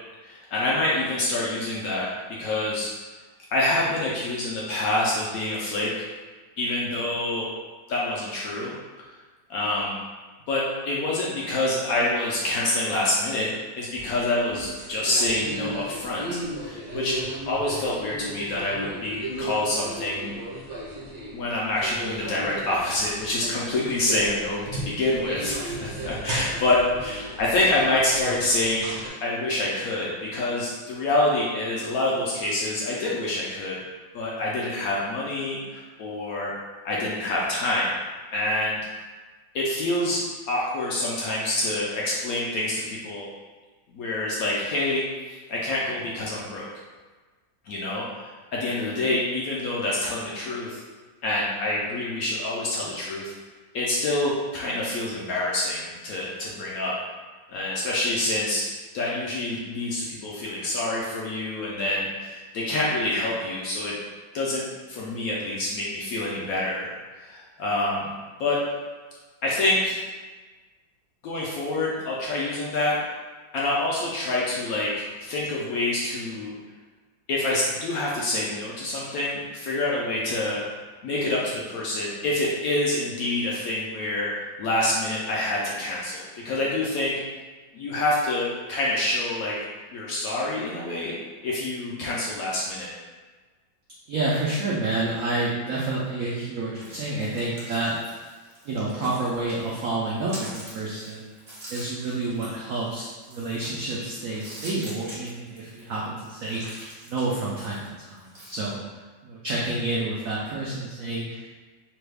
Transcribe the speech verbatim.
And I might even start using that because I have been accused in the past of being a flake, even though that wasn't true. Um, but it wasn't because I was canceling last minute. It's because I was just saying no upfront, which always felt weird to me that I would be called something when I'm actually doing the direct opposite, which is completely saying no to begin with. But I think I might start saying I wish I could because the reality is a lot of those cases I did wish I could, but I didn't have money or I didn't have time. And it feels awkward sometimes to explain things to people where it's like, hey, I can't go because I'm broke. You know, at the end of the day, even though that's telling the truth, and I agree we should always tell the truth, it still kind of feels embarrassing to, to bring up, uh, especially since that usually leads to people feeling sorry for you and then they can't really help you. So it doesn't, for me at least, make me feel any better. Um, but I think going forward, I'll try using that, and I'll also try to like think of ways to, if I s- do have to say no to something, figure out a way to make it up to the person if it is indeed a thing where last minute I had to cancel. Because I do think you have to kind of show like you're sorry in a way if you cancel last minute. Yeah, for sure, man. I definitely hear what you're saying. I think that, you know, proper way of following up with a person is really what helps relationships stay stable, even if you happen to say no from time to time. So, you know, checking in with that person, saying,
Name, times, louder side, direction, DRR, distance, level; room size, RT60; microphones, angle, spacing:
voice 1, 0.2-2.9 3.5-5.9 6.6-7.5 7.9-8.7 9.5-10.0 10.5-13.5 13.8-20.3 21.3-28.9 29.2-33.8 34.1-36.5 36.8-37.9 38.3-38.8 39.5-43.3 43.9-46.7 47.7-50.8 51.2-53.3 53.7-56.9 57.5-58.7 58.9-64.0 64.3-66.9 67.2-68.1 68.4-68.6 69.4-70.0 71.2-73.0 73.5-76.5 77.3-80.6 81.0-87.2 87.7-89.7 89.9-91.2 91.4-92.9, left 2 dB, 75° left, -5 dB, 0.8 m, -27 dB
sound 1, 13.9-29.1, right 1 dB, 60° right, 1.0 m, -35 dB
voice 2, 94.1-98.2 98.6-101.3 101.7-108.8 109.2-111.5, right 2 dB, 80° right, -5 dB, 0.7 m, -29 dB
sound 2, 96.8-99.8 100.0-103.9 104.3-105.9 106.2-108.7, right 1 dB, 35° right, 0.6 m, -44 dB
3.1 x 2.2 x 3.3 m, 1.4 s
omnidirectional pair, 2.0 m